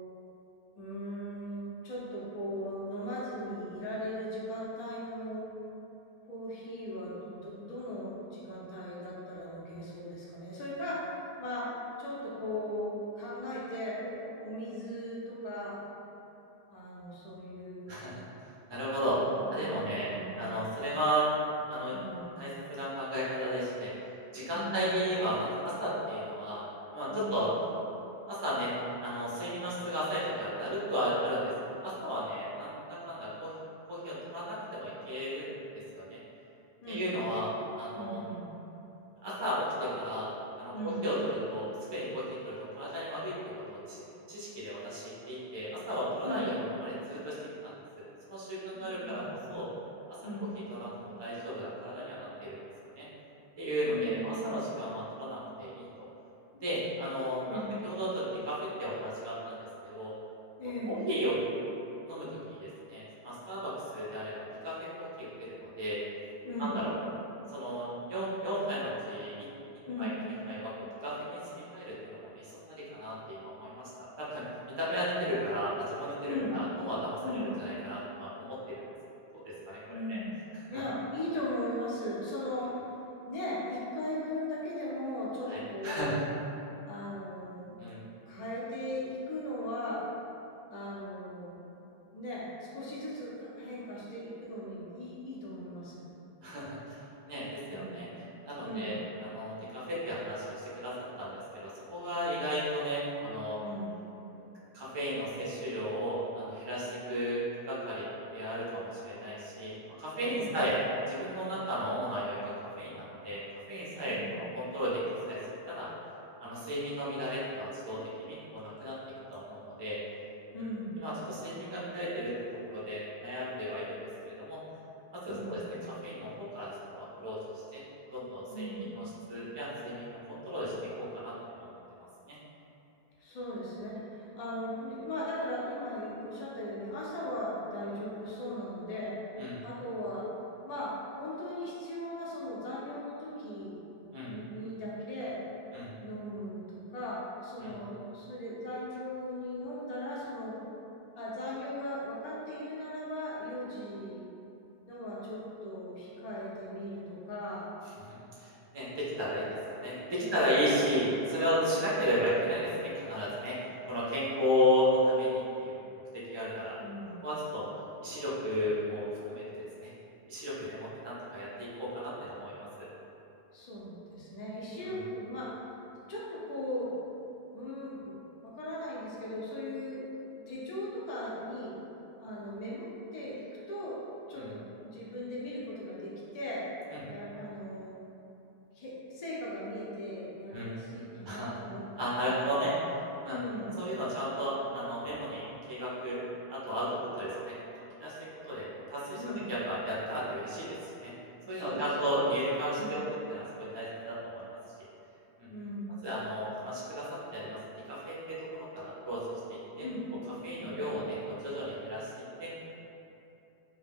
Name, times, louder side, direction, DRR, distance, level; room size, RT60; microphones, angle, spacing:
voice 1, 0.8-5.5 6.3-11.0 11.4-11.7 12.0-15.8 16.7-18.0 19.4-20.6 21.9-22.3 24.5-25.0 27.1-27.5 36.8-37.1 37.9-38.4 40.7-41.0 46.2-46.5 48.7-49.6 50.2-50.5 53.9-54.7 57.4-57.8 60.6-61.0 66.4-66.8 69.8-70.2 76.3-76.6 77.2-77.6 79.9-80.3 80.7-82.8 83.3-86.2 86.9-87.8 88.3-90.1 90.7-91.7 92.1-96.0 97.7-98.1 98.6-99.0 103.6-103.9 110.4-110.6 114.1-114.5 120.5-121.0 125.2-125.7 128.5-128.9 133.2-139.1 139.6-140.3 140.6-145.4 146.0-150.6 151.1-154.3 154.9-157.7 160.1-160.5 161.4-161.5 166.7-167.3 173.5-175.6 176.1-176.9 177.5-178.2 178.4-181.8 182.2-184.0 184.3-186.6 187.0-188.0 188.7-191.9 192.1-192.6 193.3-193.8 199.2-199.5 201.4-202.1 202.7-203.0 205.5-206.0 209.8-210.0 210.6-211.0, left 1 dB, 50° left, -6 dB, 0.5 m, -38 dB
voice 2, 17.9-18.2 18.7-19.2 19.5-21.3 21.7-22.0 22.4-23.9 24.3-26.7 26.9-27.5 28.3-28.7 29.0-33.5 33.9-35.5 35.9-36.2 36.9-37.5 37.8-38.2 39.2-40.3 40.6-44.0 44.3-49.7 50.1-50.2 50.7-53.1 53.6-56.1 56.6-57.4 57.8-60.1 60.9-61.4 62.0-66.0 66.6-66.9 67.5-69.5 70.0-70.1 70.5-74.4 74.8-78.6 79.3-80.2 80.7-80.8 85.5-86.2 87.8-88.0 96.4-96.9 97.3-103.6 104.7-108.1 108.3-110.8 111.1-113.4 113.7-115.4 115.7-115.9 116.4-119.0 119.3-120.0 121.0-124.6 125.1-127.4 127.7-127.8 128.1-131.7 132.2-132.4 139.4-139.6 144.1-144.3 145.7-145.9 147.6-147.7 158.1-163.5 163.9-165.8 166.1-166.8 167.2-167.6 168.0-169.9 170.3-172.9 174.8-175.0 184.3-184.5 186.9-187.0 190.5-190.7 191.2-191.5 192.0-192.7 193.2-193.4 193.8-196.2 196.5-199.2 199.5-201.1 201.5-203.0 203.3-204.5 204.8-204.9 205.4-205.5 206.0-207.6 207.8-209.9 210.4-212.5, equal, 35° right, -7 dB, 0.4 m, -34 dB
2.2 x 2.2 x 3.4 m, 2.9 s
omnidirectional pair, 1.1 m